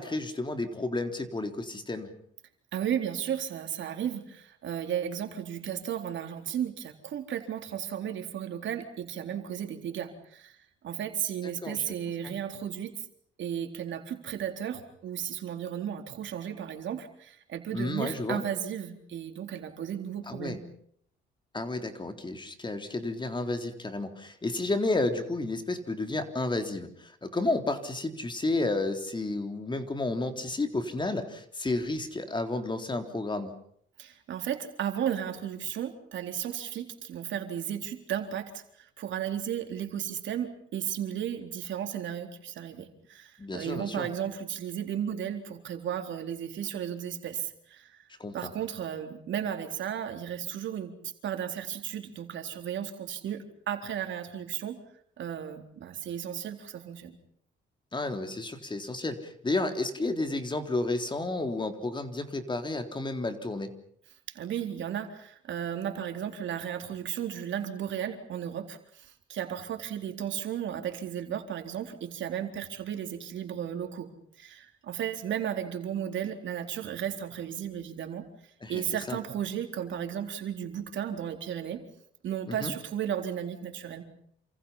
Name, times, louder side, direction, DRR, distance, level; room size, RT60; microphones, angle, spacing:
voice 1, 0.0-2.1 11.6-12.0 12.2-12.3 17.7-18.4 20.3-20.6 21.5-33.5 43.4-44.1 48.2-48.5 57.9-63.7 78.6-79.2 82.5-82.7, left 2 dB, 25° left, 6 dB, 3.7 m, -31 dB
voice 2, 2.7-10.6 10.8-13.1 13.4-20.7 34.0-48.1 48.3-54.8 55.2-57.1 64.3-74.1 74.4-78.2 78.7-81.8 82.2-84.0, right 9 dB, 70° right, 4 dB, 4.0 m, -34 dB
29.0 x 27.0 x 5.7 m, 0.66 s
cardioid pair, 90°, 20 cm